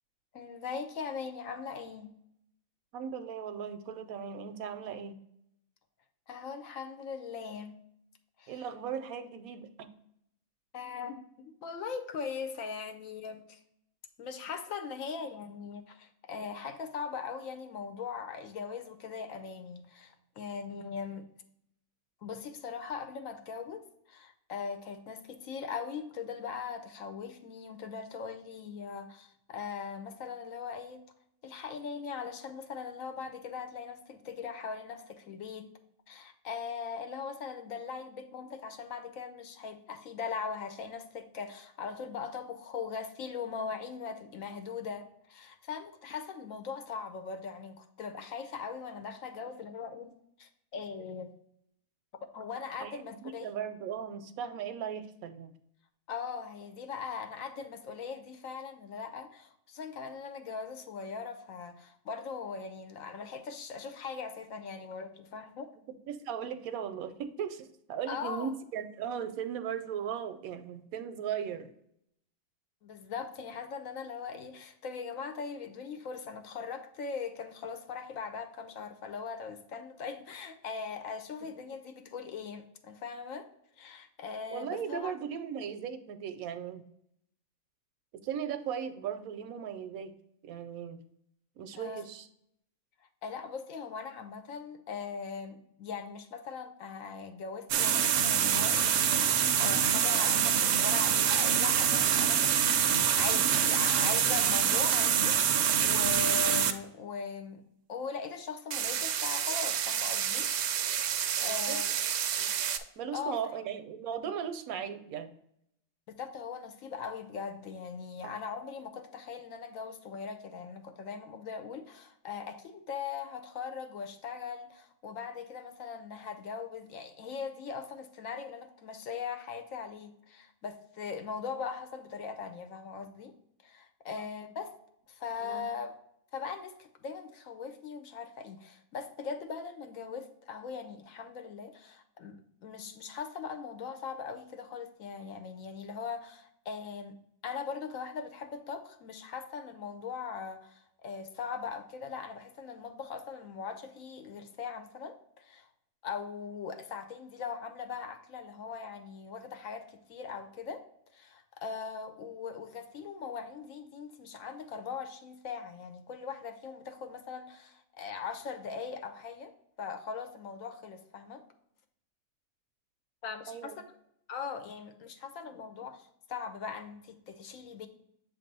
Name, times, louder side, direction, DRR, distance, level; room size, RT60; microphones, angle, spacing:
voice 1, 0.3-2.1 6.3-7.7 8.4-8.6 10.7-11.2 11.6-13.6 14.2-21.3 22.2-31.0 31.4-35.7 36.1-50.1 50.4-51.3 52.3-53.5 56.1-65.7 68.1-68.5 72.8-83.5 83.8-85.1 91.7-92.1 93.2-107.6 107.9-110.5 111.4-111.9 113.1-113.6 116.1-133.4 133.6-134.7 135.1-135.9 136.3-147.2 147.4-155.7 156.0-160.8 161.1-169.5 169.8-171.4 173.2-173.8 174.3-177.9, left 6 dB, 70° left, 6 dB, 1.0 m, -40 dB
voice 2, 2.9-5.2 8.5-9.9 52.8-55.5 65.9-71.7 84.5-86.9 88.1-90.2 90.4-91.0 91.6-92.3 111.4-111.8 112.3-112.5 113.0-115.3 118.2-118.4 134.1-134.2 135.4-135.6 173.5-173.8, right 8 dB, 85° right, 10 dB, 1.0 m, -37 dB
sound 1, 97.7-106.7 108.7-112.8, right 8 dB, 65° right, 0.7 m, -26 dB
7.4 x 2.7 x 5.2 m, 0.74 s
omnidirectional pair, 1.5 m